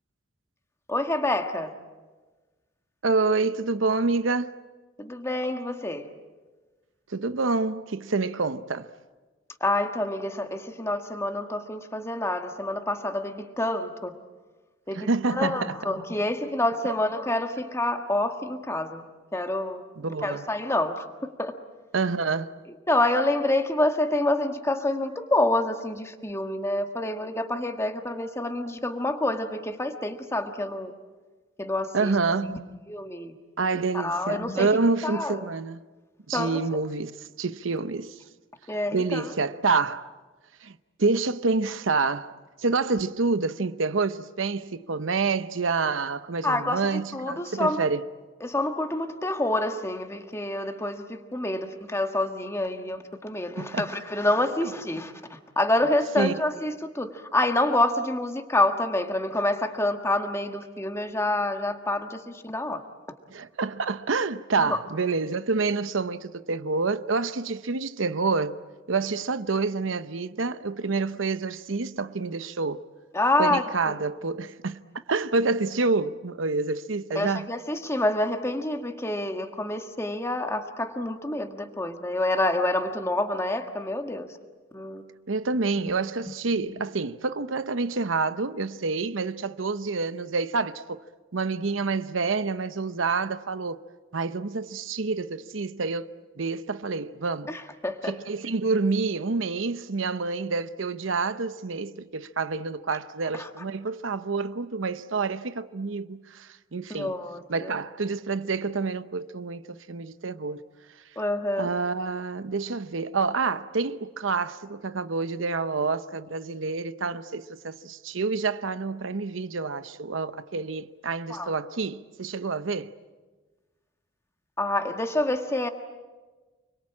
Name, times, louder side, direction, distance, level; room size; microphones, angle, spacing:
voice 1, 0.9-1.7 5.0-6.1 9.6-14.1 14.9-19.0 19.3-19.8 20.2-21.5 22.9-30.9 31.6-32.1 32.4-32.6 32.9-33.3 33.9-34.7 35.0-35.4 36.3-36.6 38.7-39.3 46.4-47.9 48.4-62.8 64.5-64.8 73.1-74.0 77.1-84.3 84.7-85.1 86.6-86.7 97.5-98.2 103.3-103.5 106.9-107.7 111.1-111.7 121.3-121.5 124.6-125.7, left 1 dB, 15° left, 1.6 m, -27 dB
voice 2, 3.0-4.6 7.1-8.9 14.9-15.8 16.8-16.9 20.0-20.5 21.9-22.6 31.9-32.6 33.6-35.8 36.3-38.2 38.9-40.1 40.6-42.3 42.6-48.0 53.6-53.9 54.6-54.7 56.2-56.4 63.3-68.6 68.9-72.8 73.4-74.8 75.1-77.5 85.3-91.0 91.3-93.8 94.1-96.1 96.4-97.5 98.0-107.1 107.5-110.6 111.5-122.9, right 4 dB, 90° right, 0.8 m, -28 dB
30.0 x 22.0 x 8.7 m
head